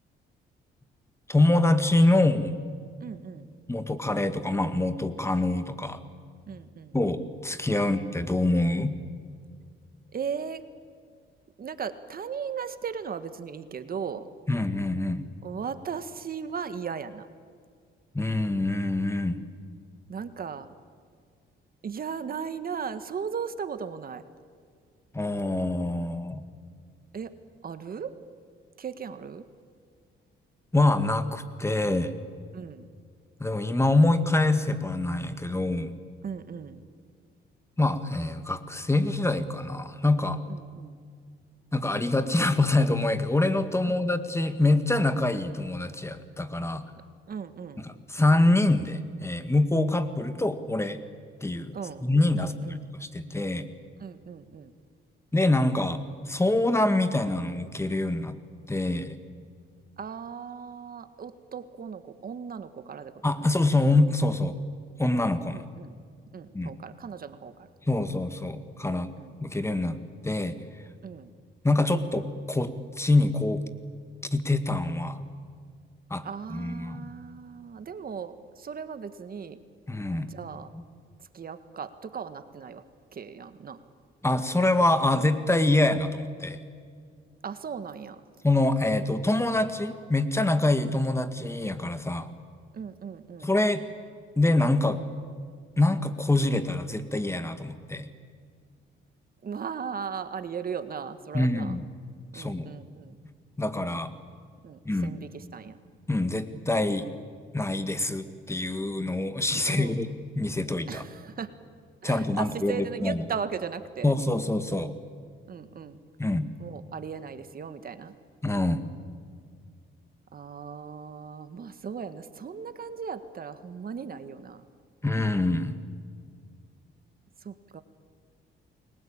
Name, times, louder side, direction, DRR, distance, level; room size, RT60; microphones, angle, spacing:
voice 1, 1.3-2.5 3.7-6.0 6.9-9.0 14.5-15.3 18.1-19.4 25.1-26.4 30.7-32.1 33.4-35.9 37.8-40.4 41.7-46.8 47.8-51.0 51.4-51.8 52.0-53.7 55.3-58.4 58.7-59.2 63.2-64.6 65.0-65.7 66.5-66.8 67.9-69.1 69.4-70.0 70.2-70.6 71.6-73.6 74.3-75.2 76.1-76.2 76.5-77.1 79.9-80.3 84.2-86.6 88.4-92.3 93.4-93.8 94.4-95.0 95.8-98.1 101.3-101.8 102.3-102.7 103.6-104.1 104.9-105.1 106.1-107.1 107.5-110.1 110.4-111.0 112.0-113.2 114.0-114.9 116.2-116.5 118.4-118.8 125.0-125.8, left 2 dB, 15° left, 10 dB, 1.9 m, -25 dB
voice 2, 3.0-3.5 6.5-7.0 10.1-10.6 11.6-14.3 15.4-17.3 20.1-20.7 21.8-24.2 27.1-27.3 27.6-28.1 28.8-29.4 32.5-32.9 36.2-36.8 40.5-41.0 43.8-44.0 47.3-47.8 51.7-52.0 52.4-52.8 54.0-54.7 60.0-63.2 65.5-65.9 66.3-67.7 68.9-69.3 71.0-71.3 76.2-79.6 80.2-80.7 81.3-82.8 83.1-83.8 87.4-88.2 92.7-93.5 99.4-101.8 102.3-103.2 104.6-105.8 109.6-110.0 110.6-111.5 112.0-114.1 115.5-116.0 116.6-118.1 120.3-124.6 127.4-127.8, right 6 dB, 50° right, 10 dB, 1.7 m, -37 dB
29.5 x 21.5 x 8.9 m, 2.1 s
cardioid pair, 90°, 20 cm